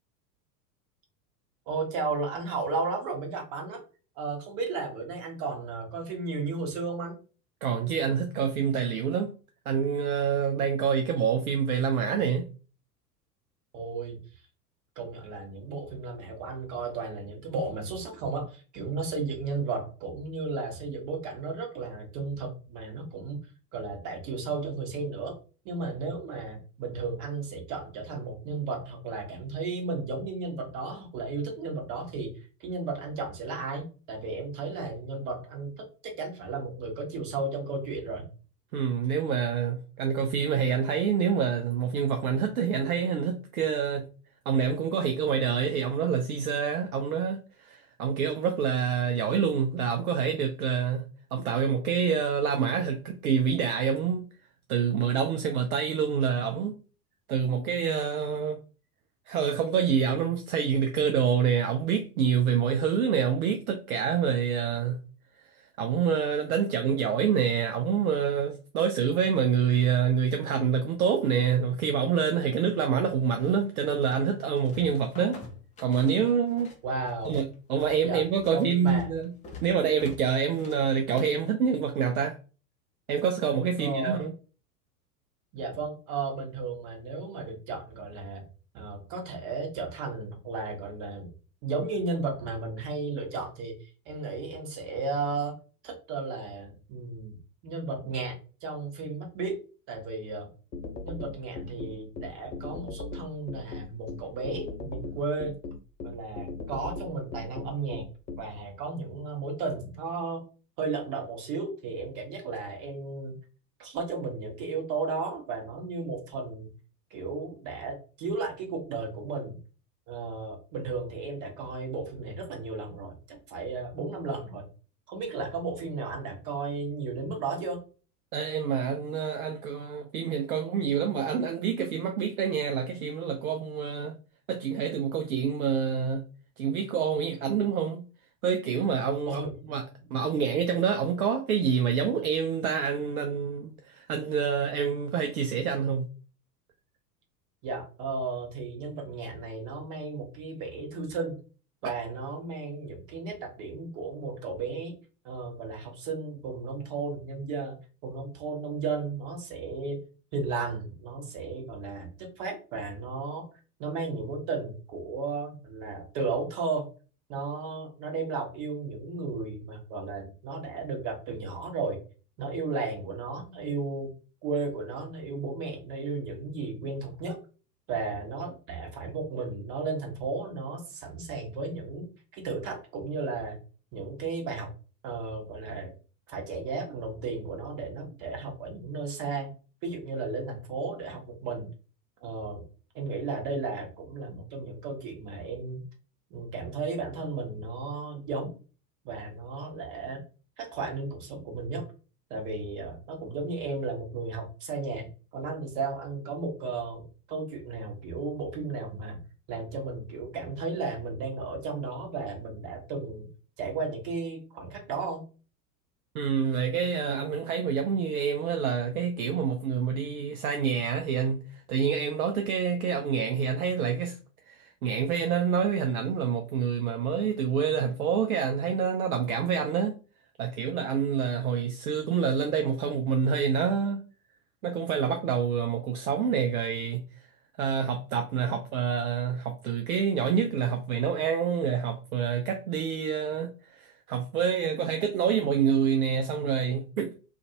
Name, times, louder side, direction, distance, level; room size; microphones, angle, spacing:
voice 1, 1.7-3.8 4.2-7.2 13.7-14.2 15.0-23.4 23.7-25.4 25.6-32.3 32.6-38.3 76.8-77.4 78.0-78.2 78.5-79.1 83.8-84.3 85.5-88.4 88.7-91.3 91.6-95.6 95.8-97.4 97.6-98.3 98.6-99.6 99.9-100.5 101.0-105.6 106.0-108.0 108.4-110.4 110.8-113.3 113.8-116.7 117.1-119.6 120.1-124.6 125.1-127.8 139.3-139.5 147.6-151.3 151.8-155.0 155.2-157.7 158.0-160.0 160.3-163.5 163.8-166.9 167.3-172.0 172.4-174.1 174.4-177.4 177.9-183.6 183.9-184.7 185.0-185.9 186.3-189.5 189.8-191.7 192.2-192.6 192.9-195.8 196.3-198.5 199.0-200.2 200.6-201.8 202.3-205.1 205.3-209.2 209.5-213.3 213.6-215.2, right 4 dB, 35° right, 1.1 m, -34 dB
voice 2, 7.6-9.3 9.7-12.5 38.7-44.0 44.5-51.1 51.3-54.3 54.7-56.7 57.3-58.6 59.3-65.0 65.8-75.4 75.8-76.7 77.3-79.3 79.6-82.4 83.1-84.3 128.3-134.2 134.5-136.2 136.6-138.1 138.4-139.4 139.7-139.8 140.1-146.1 216.1-224.2 224.5-229.9 230.4-234.0 234.6-237.0 237.6-247.1, right 7 dB, 60° right, 0.5 m, -27 dB
sound 1, 73.3-74.3 74.6-76.8 77.1-81.5, left 2 dB, 15° left, 0.6 m, -46 dB
sound 2, 100.7-108.4, left 3 dB, 90° left, 0.6 m, -37 dB
2.5 x 2.4 x 2.8 m
figure-of-eight pair, 85°, 49 cm